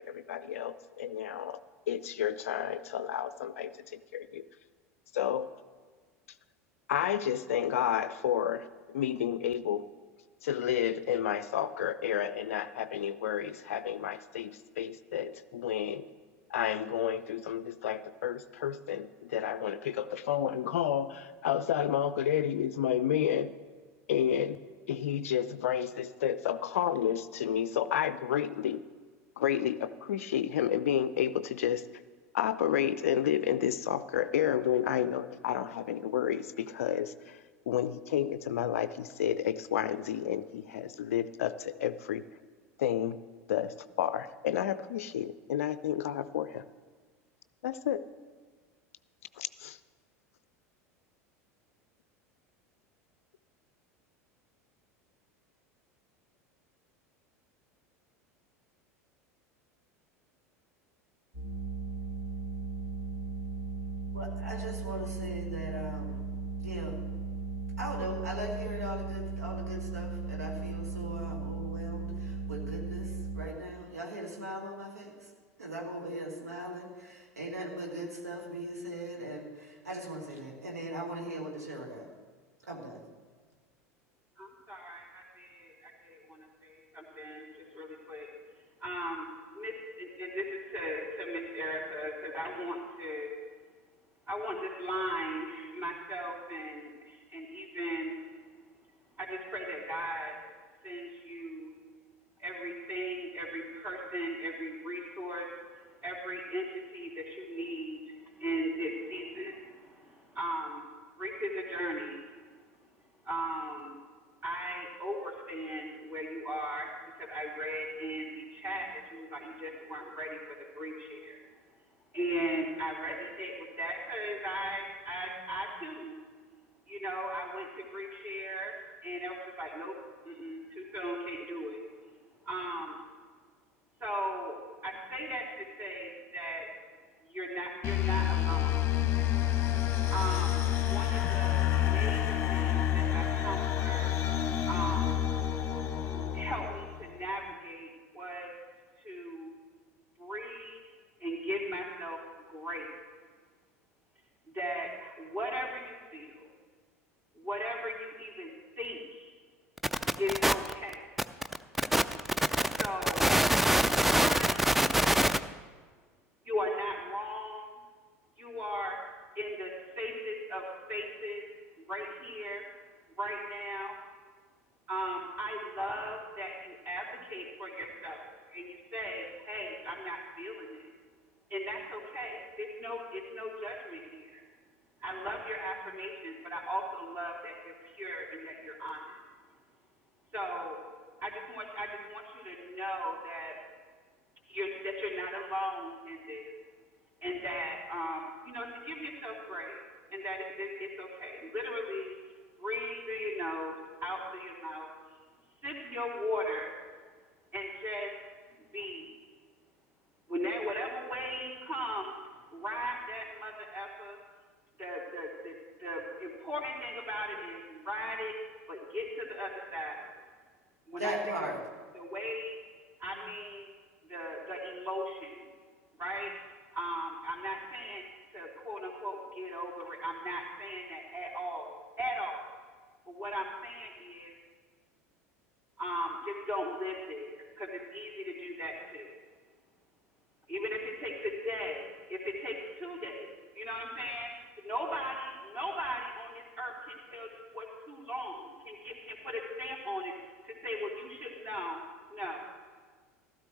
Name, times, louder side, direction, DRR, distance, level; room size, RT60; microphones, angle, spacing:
voice 1, 0.0-1.6 1.9-4.4 5.1-5.5 6.9-9.8 10.4-16.1 16.5-23.5 24.1-24.6 24.9-28.8 29.4-31.9 32.3-37.4 37.7-42.3 42.8-43.2 43.5-46.7 47.6-48.0 49.4-49.8, left 10 dB, 65° left, 15 dB, 0.4 m, -31 dB
sound 1, 61.3-73.3, right 4 dB, 50° right, 4.2 m, -37 dB
voice 2, 64.1-66.2 66.6-67.0 67.8-75.3 75.6-82.1 82.6-83.0 221.0-221.6, right 1 dB, 80° right, 0 dB, 1.5 m, -39 dB
voice 3, 84.4-85.0 85.4-88.3 88.8-93.3 94.3-98.2 99.2-100.4 100.8-101.7 102.4-105.5 106.0-110.9 111.2-112.2 113.2-114.0 114.4-121.4 122.1-126.2 126.9-129.9 130.2-131.8 132.4-133.0 134.0-134.6 134.8-136.7 137.2-138.8 140.1-144.1 144.7-145.2 146.1-148.5 149.0-149.5 150.2-150.8 151.2-152.2 152.5-152.9 154.5-156.5 157.4-159.3 160.2-161.1 162.8-163.4 163.7-165.5 166.5-167.7 168.4-169.0 169.4-171.5 171.9-172.6 173.2-174.0 174.9-180.9 181.5-184.4 185.0-189.2 190.3-190.8 191.2-193.6 194.5-196.5 197.2-199.8 200.1-202.1 202.6-204.9 205.6-206.8 207.5-208.1 208.7-209.1 210.3-212.1 212.5-214.2 214.8-215.5 215.8-218.3 218.7-220.1 220.9-221.4 221.9-222.6 223.0-223.7 224.0-225.5 226.0-226.3 226.7-228.0 228.3-232.4 233.1-234.3 235.8-239.1 240.5-244.3 244.6-250.1 250.4-251.8 252.1-252.4, equal, 25° right, -2 dB, 3.5 m, -38 dB
sound 2, 137.8-147.3, left 11 dB, 30° left, 0.9 m, -29 dB
sound 3, 159.8-165.4, equal, ahead, 0.4 m, -25 dB
15.5 x 13.0 x 3.1 m, 1.5 s
figure-of-eight pair, 80°, 8 cm